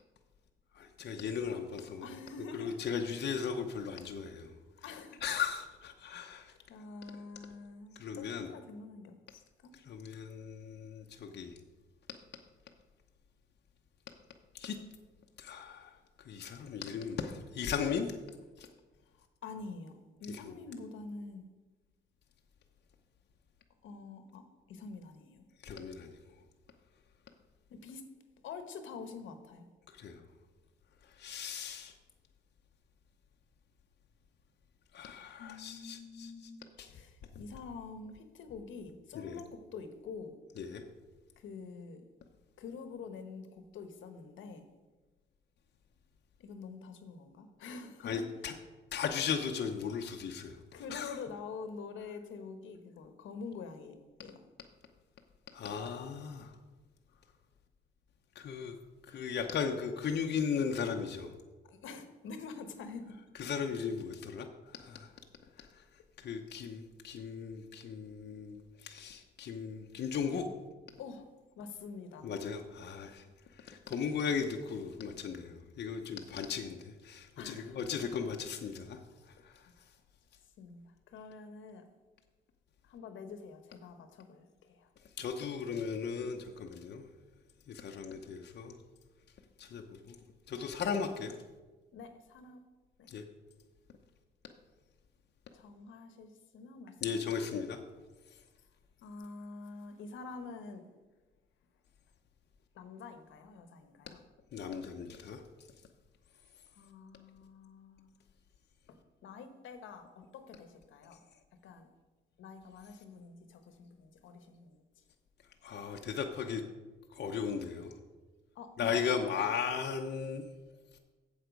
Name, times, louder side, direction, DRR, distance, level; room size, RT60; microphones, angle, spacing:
voice 1, 0.7-2.1 2.5-4.6 5.2-6.5 7.9-8.5 9.7-11.6 14.5-14.8 15.4-16.0 16.2-18.1 18.6-18.7 20.3-20.6 25.6-26.1 29.9-30.2 31.0-31.9 34.9-36.5 36.8-36.9 39.1-39.4 40.6-40.8 48.0-48.5 48.9-50.6 50.9-51.2 55.5-56.5 58.3-58.8 59.1-61.3 63.4-65.1 65.6-65.8 66.2-70.5 72.2-73.3 73.5-79.0 79.3-79.7 85.2-87.0 87.7-88.7 89.6-90.2 90.5-91.4 93.1-93.2 97.0-97.8 104.5-105.4 115.6-116.6 117.1-118.0 118.8-120.4, left 6 dB, 55° left, 2 dB, 0.8 m, -37 dB
voice 2, 2.0-2.8 3.2-3.4 4.8-5.2 6.5-9.7 19.1-21.5 23.8-25.5 27.7-28.0 28.4-29.7 35.4-40.3 41.4-42.1 42.6-44.7 46.4-48.1 50.7-54.4 61.6-63.2 71.0-71.3 71.5-72.3 77.4-77.8 80.6-81.8 82.8-84.9 91.9-92.6 93.0-93.1 95.5-97.2 99.0-100.8 102.7-104.2 106.8-108.1 108.9-111.2 111.6-111.9 112.4-114.8 118.5-119.1, left 4 dB, 80° left, 8 dB, 1.1 m, -47 dB
8.1 x 7.3 x 5.2 m, 1.2 s
cardioid pair, 90°, 20 cm